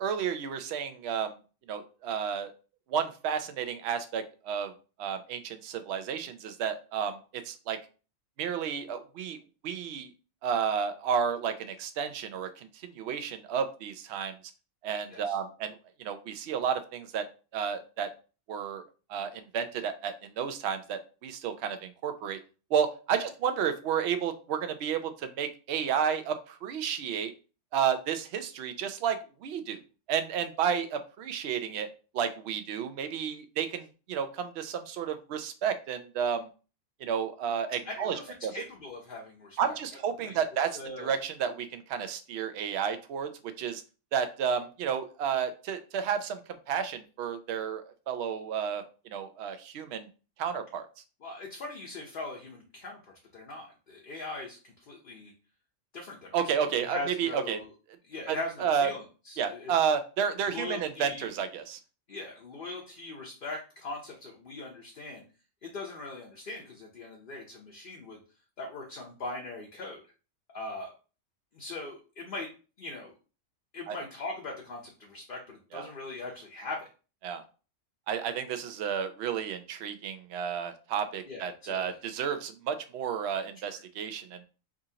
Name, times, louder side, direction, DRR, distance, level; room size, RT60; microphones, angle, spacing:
voice 1, 0.0-1.4 1.7-2.5 2.9-4.7 5.0-7.8 8.4-9.4 9.6-10.1 10.4-14.4 14.8-17.3 17.5-18.1 18.5-18.8 19.1-22.4 22.7-27.3 27.7-29.8 30.1-31.9 32.1-36.5 37.0-38.5 39.6-43.3 43.6-43.8 44.1-46.4 46.7-50.1 50.4-50.9 56.3-57.6 58.3-58.9 59.4-61.8 73.9-74.0 75.7-75.9 77.2-77.4 78.1-84.4, right 7 dB, 65° right, 8 dB, 0.7 m, -31 dB
voice 2, 37.9-39.7 40.2-40.4 40.7-41.1 51.2-53.0 53.3-55.3 55.9-56.4 56.9-57.7 58.1-59.7 60.5-61.3 62.1-65.2 65.6-68.2 68.6-70.0 70.5-70.9 71.5-72.5 72.8-73.1 73.7-76.9 81.3-82.0 83.6-83.7, left 2 dB, 50° left, -1 dB, 0.8 m, -40 dB
4.9 x 2.5 x 2.8 m, 0.35 s
omnidirectional pair, 1.4 m